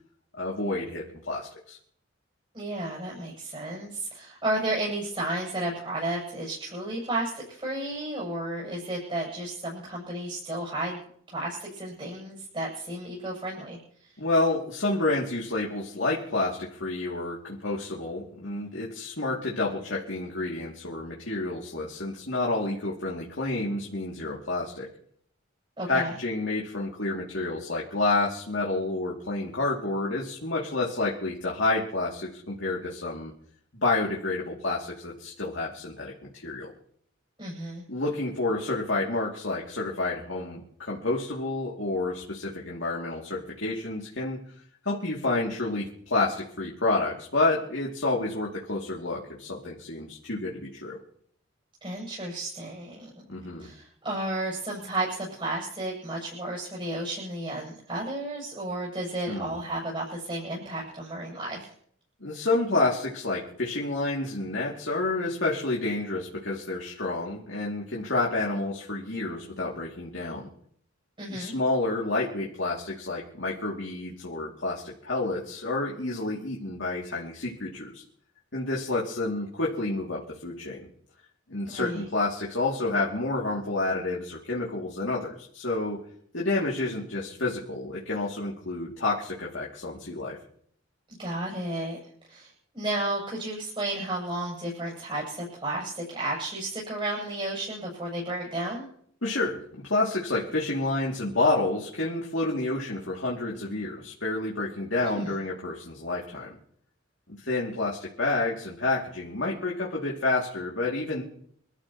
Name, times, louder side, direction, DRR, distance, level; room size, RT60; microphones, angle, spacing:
voice 1, 0.3-1.8 14.2-24.9 25.9-33.3 33.7-36.7 37.9-44.4 44.8-51.0 53.3-53.7 59.3-59.6 62.2-70.5 71.3-78.0 78.5-80.9 81.5-86.0 86.3-90.4 99.2-106.5 107.4-111.2, left 2 dB, 70° left, -4 dB, 2.7 m, -29 dB
voice 2, 2.5-11.0 11.3-13.8 25.8-26.1 37.4-37.8 51.8-53.2 53.6-61.7 71.2-71.5 81.7-82.0 91.2-92.0 92.3-98.9 105.0-105.3, right 1 dB, 25° right, -4 dB, 7.8 m, -32 dB
27.0 x 13.5 x 3.1 m, 0.64 s
head